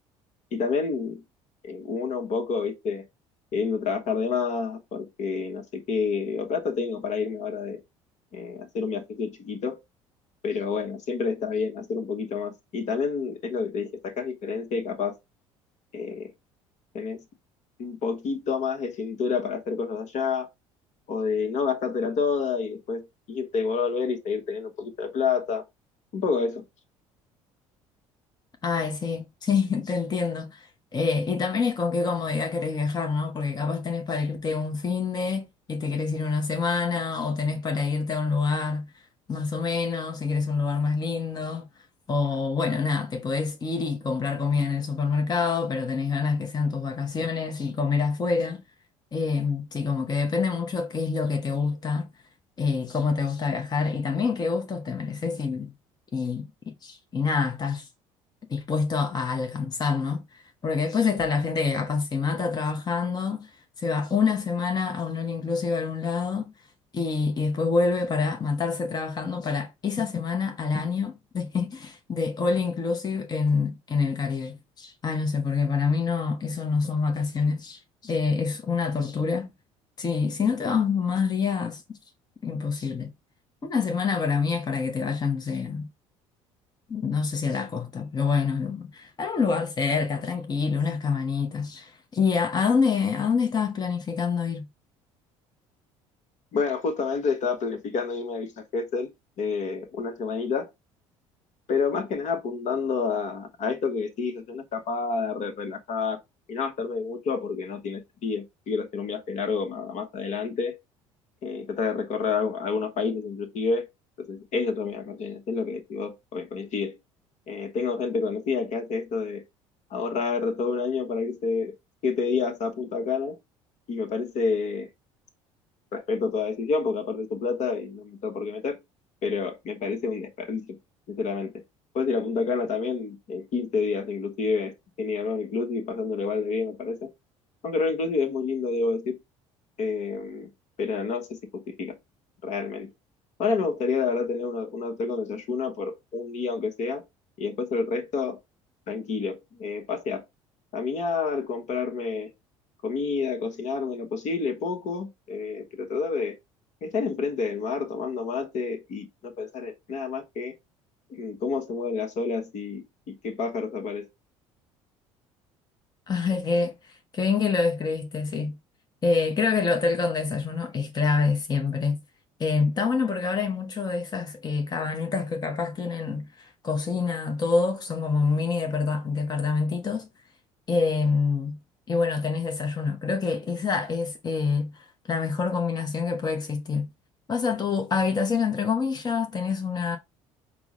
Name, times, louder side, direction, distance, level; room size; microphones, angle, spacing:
voice 1, 0.5-1.2 1.6-3.0 3.5-7.8 8.3-9.8 10.4-15.2 15.9-16.3 16.9-17.2 17.8-20.5 21.1-25.6 26.1-26.6 96.5-99.1 99.4-100.7 101.7-106.2 106.5-110.8 111.4-113.9 114.2-117.0 117.5-119.4 119.9-121.7 122.0-123.4 123.9-124.9 125.9-128.8 129.2-130.8 131.1-131.5 131.9-137.1 137.6-139.2 139.8-140.5 140.8-142.0 142.4-142.9 143.4-147.0 147.4-148.4 148.9-150.2 150.7-152.3 152.8-156.4 156.8-160.5 161.1-164.1, left 5 dB, 45° left, 1.0 m, -29 dB
voice 2, 28.6-38.9 39.3-41.7 42.1-48.6 49.1-52.1 52.6-55.7 56.1-57.9 58.5-66.5 66.9-79.5 80.0-82.0 82.4-83.1 83.6-85.9 86.9-94.6 166.1-168.6 169.0-172.0 172.4-180.1 180.7-181.6 181.9-186.9 187.3-190.0, left 5 dB, 25° left, 0.8 m, -26 dB
5.9 x 2.1 x 3.7 m
figure-of-eight pair, 60°, 16 cm